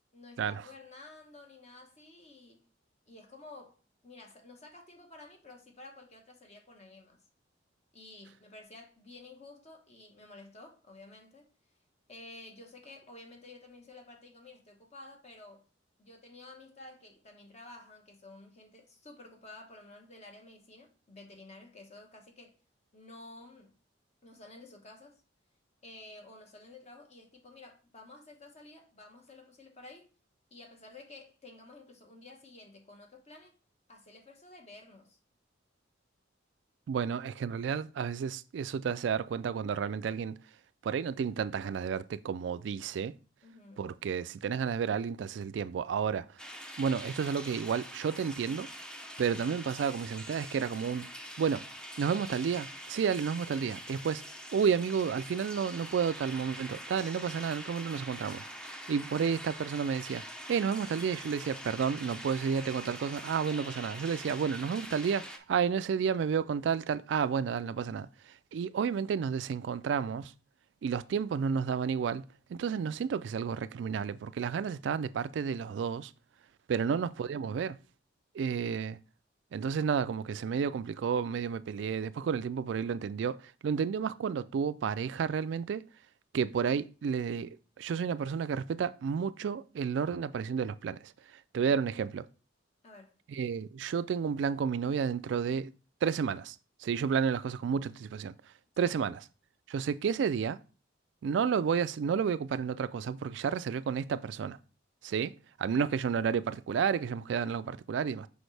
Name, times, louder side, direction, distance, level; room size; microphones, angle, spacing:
voice 1, 0.1-2.6 3.1-7.2 7.9-11.5 12.1-15.6 16.0-22.6 22.9-23.7 24.2-25.2 25.8-30.1 30.5-33.5 33.9-35.2 43.4-43.8 76.7-77.1 92.8-93.2 98.8-99.0, left 2 dB, 35° left, 1.3 m, -52 dB
voice 2, 36.9-40.4 40.8-43.1 43.8-46.3 46.8-48.7 49.2-51.1 51.4-51.6 52.0-54.2 54.5-60.2 60.5-70.3 70.8-72.2 72.5-76.1 76.7-77.8 78.3-79.0 79.5-85.9 86.3-92.3 93.3-95.7 96.0-96.6 96.8-98.3 98.8-99.3 99.7-100.6 101.2-104.6 105.0-105.3 105.6-108.3, right 6 dB, 70° right, 0.3 m, -31 dB
sound 1, 46.4-65.4, equal, 5° left, 0.6 m, -45 dB
6.2 x 4.9 x 3.3 m
head